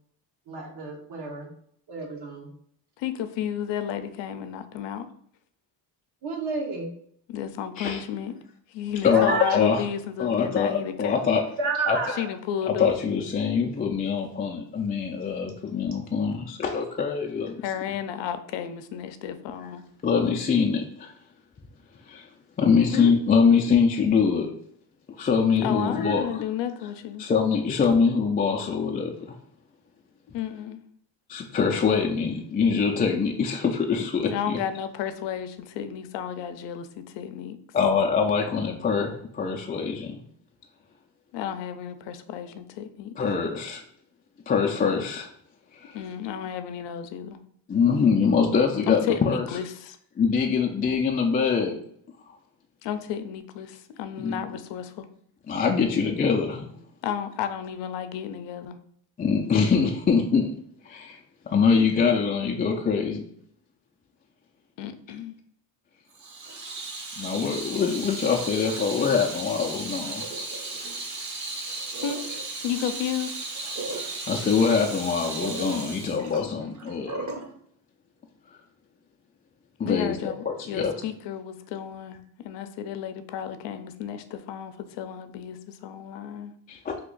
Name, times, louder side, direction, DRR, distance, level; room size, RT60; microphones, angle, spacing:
voice 1, 0.5-1.5 1.9-2.5 6.2-6.9 9.1-9.6 11.6-12.3, right 4 dB, 65° right, 0 dB, 1.1 m, -30 dB
voice 2, 3.0-5.1 7.3-8.3 8.7-11.3 12.2-13.0 17.6-19.8 22.9-23.1 25.6-27.3 30.3-30.8 34.3-37.6 41.3-43.2 45.9-47.4 48.8-50.0 52.8-55.1 57.0-58.8 64.8-65.3 72.0-72.3 72.6-73.3 79.8-82.2 82.4-86.5, left 9 dB, 75° left, 10 dB, 0.5 m, -32 dB
voice 3, 9.0-9.8 10.2-11.4 11.9-12.0 12.7-17.5 20.0-21.1 22.1-22.3 22.6-24.5 25.2-26.3 27.2-29.3 31.3-34.6 37.7-40.2 43.2-43.8 44.5-45.3 45.7-46.0 47.7-49.5 50.2-51.8 52.3-52.4 54.2-54.4 55.5-56.7 59.2-60.5 60.8-61.2 61.5-63.2 67.2-70.3 73.9-77.3 79.8-80.9 86.7-87.0, left 6 dB, 25° left, 2 dB, 0.3 m, -24 dB
Water tap faucet / Sink (filling or washing), 66.1-77.5, right 3 dB, 40° right, 0.9 m, -35 dB
2.9 x 2.4 x 3.8 m, 0.65 s
cardioid pair, 100°, 43 cm